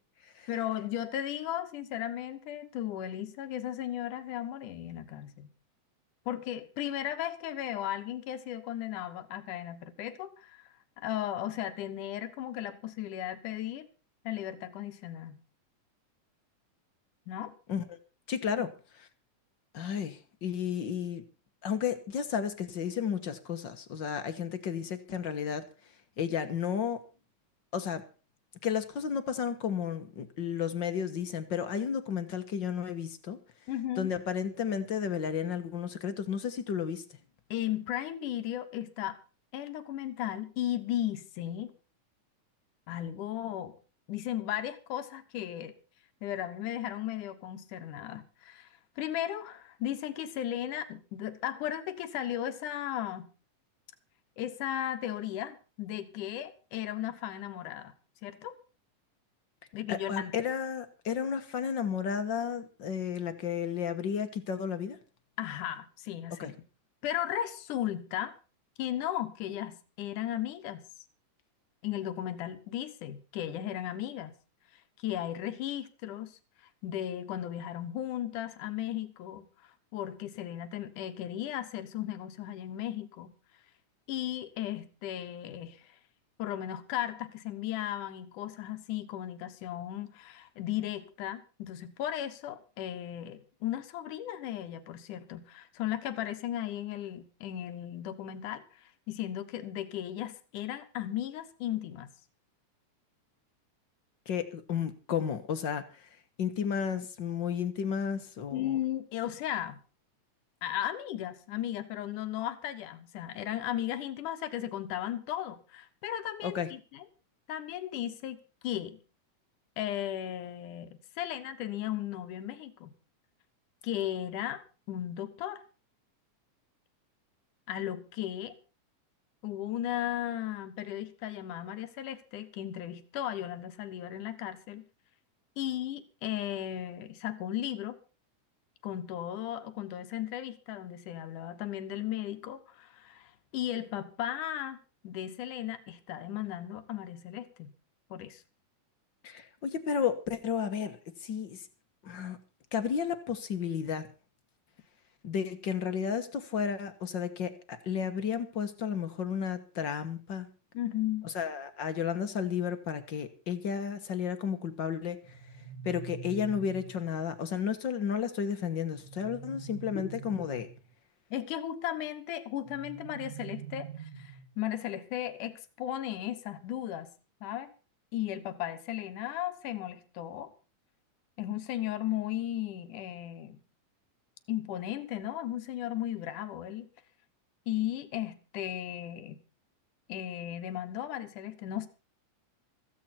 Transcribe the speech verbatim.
Pero yo te digo, sinceramente, tú, Elisa, que esa señora se va a morir ahí en la cárcel. Porque primera vez que veo a alguien que ha sido condenado a cadena perpetua, ah, o sea, tener como que la posibilidad de pedir la libertad condicional, ¿no? Ujú. Sí, claro. Ay, y, y aunque ya sabes que se dicen muchas cosas, o sea, hay gente que dice que en realidad ella no, o sea, que las cosas no pasaron como los medios dicen, pero hay un documental que yo no he visto Ujú. donde aparentemente develarían algunos secretos. No sé si tú lo viste. En Prime Video está el documental y dice algo, dicen varias cosas que de verdad a mí me dejaron medio consternada. Primero, dicen que Selena, d- acuérdate que salió esa, esa teoría de que era una fan enamorada, ¿cierto? De que Ah, ah, Yolanda. ¿Era, era una fan enamorada eh, la que le habría quitado la vida? Ajá, sí, Ok. así. Pero resulta que no, que ellas eran amigas. En el documental dice que ellas eran amigas, que hay registros de cuando viajaron juntas a México, porque Selena tem- eh, quería hacer sus negocios allá en México. Y este, por lo menos cartas que se enviaban y cosas así, comunicación directa. Entonces, por eso, eh, unas sobrinas de ella, por cierto, son las que aparecen ahí en el, en el documental, diciendo que, de que ellas eran amigas íntimas. ¿Qué, um, cómo? O sea, íntimas, muy íntimas o... Mm, y, o sea, a- amigas, amigas, pero no, no hasta allá. O sea, eran amigas íntimas, o sea, que se contaban todo. Pero también Ok. dice, también dice que eh, Selena tenía un novio en México, que era un doctor, a lo que hubo una periodista llamada María Celeste que entrevistó a Yolanda Saldívar en la cárcel y eh, sacó un libro con todo, con toda esa entrevista donde se hablaba también del médico y el papá de Selena está demandando a María Celeste por eso. Oye, pero, pero a ver, sí, sí, ah, cabría la posibilidad de que en realidad esto fuera, o sea, de que ah, le habrían puesto a lo mejor una trampa, o Ujú. sea, a Yolanda Saldívar para que ella saliera como culpable, pero que ella no hubiera hecho nada. O sea, no estoy, no la estoy defendiendo, estoy hablando simplemente como de, Es que justamente, justamente María Celeste, María Celeste expone esas dudas, ¿sabes? Y el papá de Selena se molestó. Es un señor muy eh, imponente, ¿no? Es un señor muy bravo, él. Y este eh, demandó a María Celeste. No,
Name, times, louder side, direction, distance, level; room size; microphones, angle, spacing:
voice 1, 0.5-5.5 6.3-10.7 11.0-13.9 14.2-15.4 17.3-17.6 33.7-34.1 37.5-39.2 39.5-41.7 42.9-43.7 44.1-45.7 46.2-48.7 49.0-53.3 54.4-57.9 58.2-58.6 59.7-60.3 65.4-66.6 67.0-68.4 68.8-70.8 71.8-74.3 75.0-76.4 76.8-83.3 84.1-85.9 86.4-102.1 108.5-109.8 110.6-117.0 117.5-118.4 118.6-119.0 119.8-122.9 123.8-125.6 127.7-128.6 129.4-134.8 135.6-138.0 138.8-144.8 145.0-147.7 148.1-148.4 160.7-161.3 170.0-170.1 171.3-177.1 177.4-177.7 178.1-180.5 181.4-183.6 184.5-186.9 187.7-189.4 190.1-191.9, left 12 dB, 80° left, 2.7 m, -36 dB
voice 2, 18.3-18.7 19.0-19.1 19.7-21.2 21.6-25.7 26.2-27.0 27.7-28.0 28.6-33.4 34.0-37.0 59.9-65.0 66.4-66.5 104.3-106.1 106.4-108.8 116.4-116.7 149.2-151.7 152.0-152.4 152.7-154.1 155.2-160.5 161.2-165.2 165.8-170.7, left 7 dB, 50° left, 1.4 m, -33 dB
sound 1, 165.2-167.2 168.9-170.9 172.6-174.6, right 7 dB, 35° right, 1.8 m, -44 dB
15.5 x 15.0 x 4.4 m
omnidirectional pair, 3.6 m